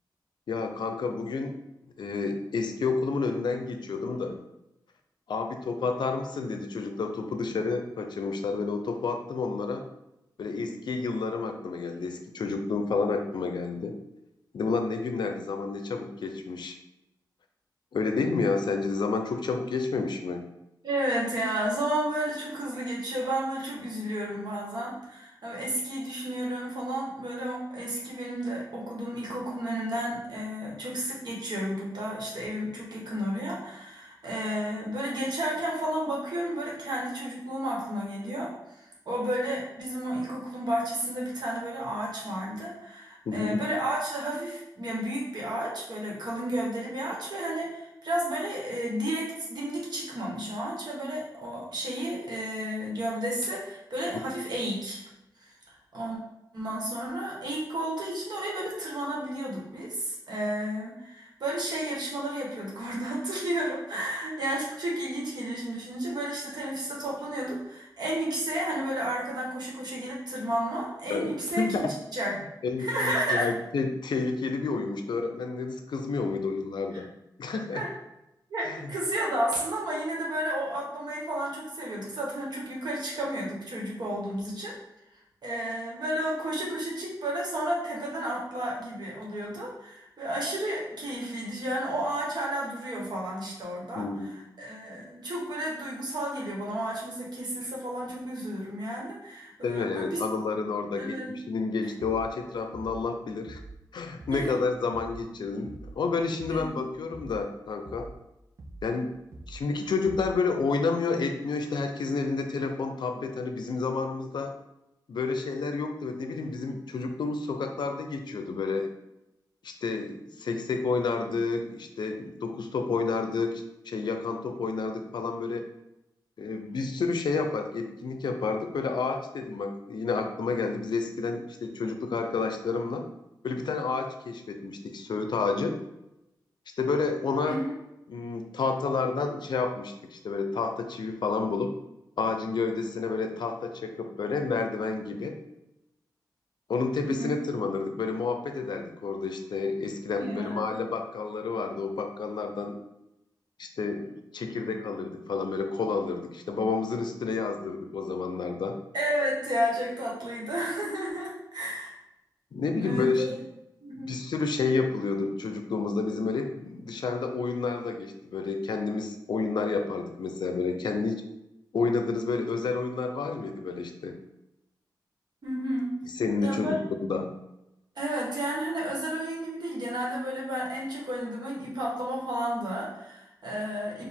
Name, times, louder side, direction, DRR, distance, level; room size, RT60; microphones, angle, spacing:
voice 1, 0.5-1.6 2.0-4.4 5.3-9.9 10.4-14.0 14.5-16.7 17.9-20.5 43.3-43.6 71.1-71.8 72.3-77.1 77.4-77.8 78.7-78.8 94.0-94.3 99.6-103.6 103.9-105.7 106.0-108.1 108.8-109.2 109.5-114.5 115.1-118.9 119.6-125.7 126.4-133.1 133.4-135.8 136.8-137.6 138.1-141.7 142.2-145.4 146.7-152.8 153.6-158.8 162.5-163.4 164.0-171.2 171.7-174.2 176.2-176.8 177.1-177.3, left 4 dB, 75° left, 6 dB, 0.5 m, -30 dB
voice 2, 20.8-55.0 55.4-56.2 56.5-71.9 72.1-72.3 72.8-73.5 77.7-77.9 78.5-84.8 85.4-94.1 94.6-100.2 101.0-101.3 104.3-104.6 106.5-107.0 137.4-137.7 147.0-147.4 150.1-150.7 158.9-161.9 162.8-163.3 163.8-164.2 175.4-175.9 176.4-176.8 177.9-184.1, right 1 dB, 65° right, -3 dB, 1.3 m, -32 dB
Kick - Four on the Floor, 102.0-102.4 102.7-103.1 103.5-103.8 104.2-104.6 104.9-105.3 105.7-106.0 106.4-106.8 107.1-107.5 107.8-108.2 108.6-109.0 109.3-109.7 110.0-110.5, right 2 dB, 45° right, 0.5 m, -44 dB
4.7 x 2.4 x 3.5 m, 0.90 s
wide cardioid pair, 130°, 8 cm